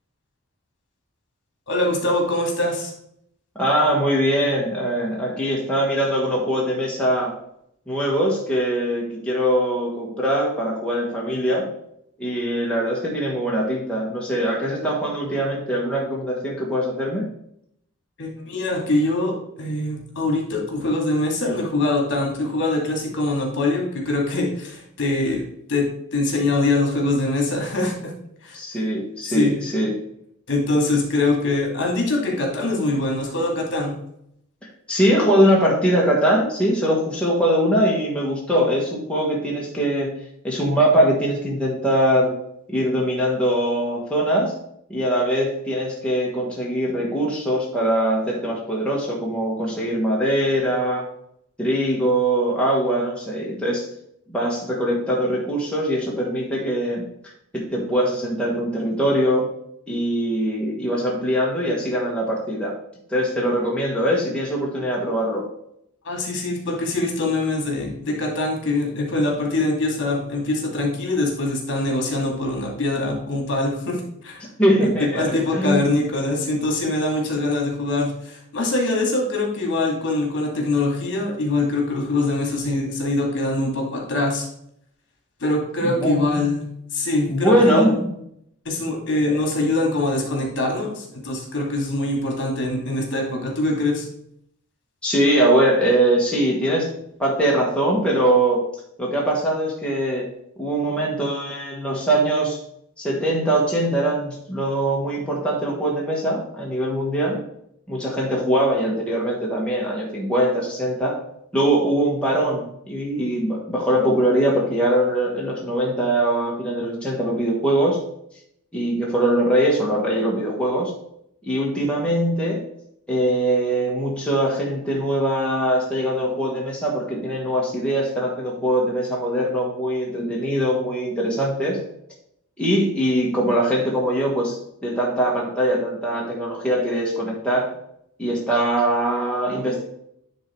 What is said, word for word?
Hola Gustavo, ¿cómo estás? Ah, muy bien. Eh, aquí estaba mirando algunos juegos de mesa nuevos que, que quiero comprar para jugar en familia y la verdad es que tienen muy buena pinta. No sé, ¿a qué has estado jugando últimamente? ¿Alguna recomendación que puedas hacerme? Eh, mira, que yo eh, ahorita con juegos de mesa no he jugado tanto, he jugado el clásico Monopolio, que creo que te, te, te enseña a odiar los juegos de mesa. Sí, sí, Sí, sí. entonces creo que han dicho que Catán es muy bueno, ¿has jugado Catán? Sí, he jugado una partida a Catán, sí, solo, solo he jugado una y me gustó. Es un juego que tienes que, es un mapa que tienes que intentar ir dominando zonas y a la vez tienes que conseguir recursos para hacerte más poderoso, como conseguir madera, trigo, agua, no sé. Entonces vas recolectando recursos y eso permite que, que te puedas asentar en un territorio y, y vas ampliando y así ganas la partida. Entonces te lo recomiendo, ¿eh? Si tienes la oportunidad de probarlo. Ah, sí, sí, porque sí he visto memes de, de Catán que eh, pues, la partida empieza, empieza tranquila y después están negociando por una piedra, un palo. Al tipo, al tipo cavernícola, sí, entonces sí me da muchas ganas de jugar. Más allá de eso, creo que igual con, con la tecnología, igual creo que los juegos de mesa se, se han ido quedando un poco atrás. Pero creo que Bu- igual, sí, creo que igual Bueno, eso, eh, nos ayudan como a desconectarnos. Entonces creo que eso es muy importante en, en esta época. ¿Tú qué crees? sí, a ver, eh, sí, tienes parte de razón, pero lo que ha pasado es que hubo un momento en los años setenta, ochenta, eran lo muy importante los juegos de mesa a nivel mundial. Mucha gente jugaba y anteriormente también, años cincuenta, sesenta. Luego hubo un parón y, y bajó la popularidad porque llegaron en los noventa o a finales de los ochenta los videojuegos y que fueron los reyes o los reyes de los videojuegos. Y últimamente eh, mucha gente nueva está llegando a los juegos de mesa porque tienen nuevas ideas, están haciendo juegos de mesa modernos muy entretenidos, muy interesantes. Y, y como la gente como yo, pues de tanta pantalla, tanta tecnología quiere desconectar y está investigando.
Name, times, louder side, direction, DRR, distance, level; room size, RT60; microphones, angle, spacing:
voice 1, 1.7-2.9 18.2-25.4 25.7-28.1 28.4-28.6 29.3-29.5 30.5-33.9 66.0-74.4 75.1-84.5 85.4-86.6 86.9-88.0 88.6-94.1, left 2 dB, 55° left, 0 dB, 2.5 m, -23 dB
voice 2, 3.5-7.3 7.9-11.7 12.2-17.3 28.5-29.9 34.9-40.2 40.4-42.3 42.7-44.5 44.9-51.0 51.6-53.9 54.3-57.1 57.5-59.5 59.9-62.7 63.1-65.4 74.6-75.8 85.8-86.3 87.3-88.1 89.3-89.4 95.0-96.9 97.2-98.6 99.0-100.2 100.6-102.6 103.0-107.4 107.9-111.2 111.5-118.0 118.7-120.9 121.4-122.6 123.1-131.8 132.6-134.6 134.8-137.7 138.2-139.8, right 1 dB, 5° left, -4 dB, 1.4 m, -22 dB
9.9 x 3.8 x 4.6 m, 0.73 s
head